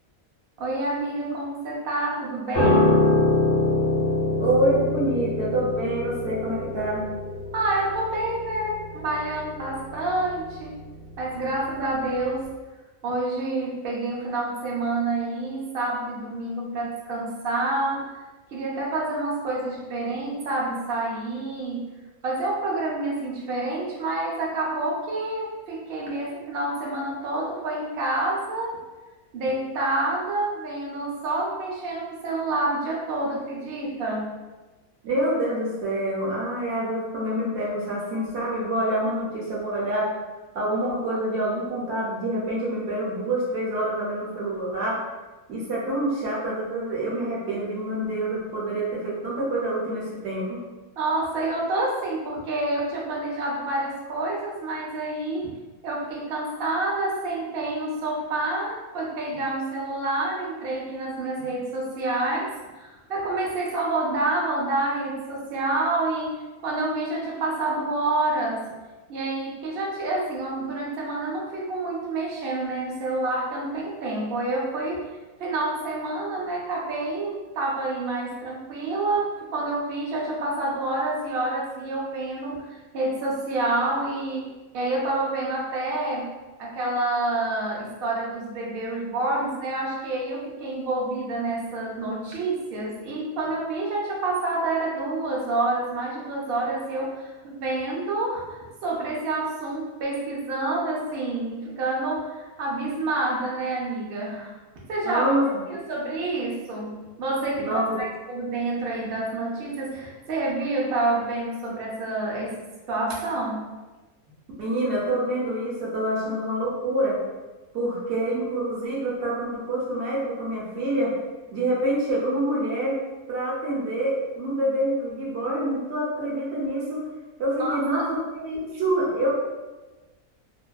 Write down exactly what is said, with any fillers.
Oi, amiga, como você tá? Tudo bem? Oi, bonita, eu tô bem, e você, como é que tá? Ah, eu tô bem, né? Trabalhando bastante, mas graças a Deus, hoje peguei um final de semana aí, sábado e domingo para descansar. Queria até fazer umas coisas diferentes, sabe? Sair, fazer um programinha assim diferente, mas acabou que fiquei mesmo o final de semana todo, foi em casa, deitada, vendo, só mexendo no celular o dia todo, acredita? Meu Deus do céu, ai, às vezes eu também me pego assim, sabe? Vou olhar uma notícia, vou olhar alguma coisa de algum contato, de repente eu me pego duas, três horas ali no celular. Isso é tão chato, às vezes eu me arrependo, digo, meu Deus, eu poderia ter feito tanta coisa útil nesse tempo. Nossa, eu tô assim, porque eu tinha planejado várias coisas, mas aí eu fiquei cansada, sentei no sofá, fui pegar meu celular, entrei aqui nas minhas redes sociais, aí comecei só a rodar, rodar a rede social e quando eu vi já tinha passado horas. E aí, porque já tinha, assim, eu, durante a semana eu não fico muito mexendo, né, no celular, porque eu não tenho tempo. Aí eu fui, final de semana, né, acabei, tava aí mais tranquila, quando eu vi já tinha passado horas e horas e eu vendo rede social e, e aí eu tava vendo até aquela história dos bebê reborns, né? Acho que aí eu fiquei envolvida nessas notícias e quando eu vi já tinha passado, era duas horas, mais de duas horas e eu vendo sobre esse assunto, pesquisando, assim, ficando abismada, né, amiga? Você já Nossa, viu sobre isso? Você que está nossa, mais por dentro aí das notícias, você viu, estava vendo sobre essa, essa situação? menina, eu tô vendo isso, eu tô achando uma loucura, porque inclusive eu estava no posto médico com minha filha, de repente chegou uma mulher para atender um bebê reborn, tu acredita nisso? Eu fiquei, Nossa, nossa, eu fiquei, Ju, eu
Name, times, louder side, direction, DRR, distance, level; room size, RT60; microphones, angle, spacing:
voice 1, 0.6-2.9 7.5-10.7 11.2-12.5 13.0-18.0 18.5-21.8 22.2-28.8 29.3-34.3 51.0-55.5 55.8-62.5 62.8-66.3 66.6-68.7 69.1-75.1 75.4-84.4 84.7-86.3 86.6-104.5 104.9-105.2 105.7-107.7 108.0-112.6 112.9-113.7 127.6-128.0, right 2 dB, 85° right, -3 dB, 0.5 m, -28 dB
Piano, 2.5-11.9 12.2-12.5, left 2 dB, 35° left, 1.1 m, -25 dB
voice 2, 4.4-7.0 35.0-40.1 40.5-45.0 45.5-50.6 105.0-105.6 107.6-108.0 114.6-117.2 117.7-121.1 121.5-123.0 123.3-127.0 127.4-129.4, right 1 dB, 55° right, -6 dB, 0.9 m, -26 dB
2.6 x 2.1 x 2.2 m, 1.2 s
omnidirectional pair, 1.6 m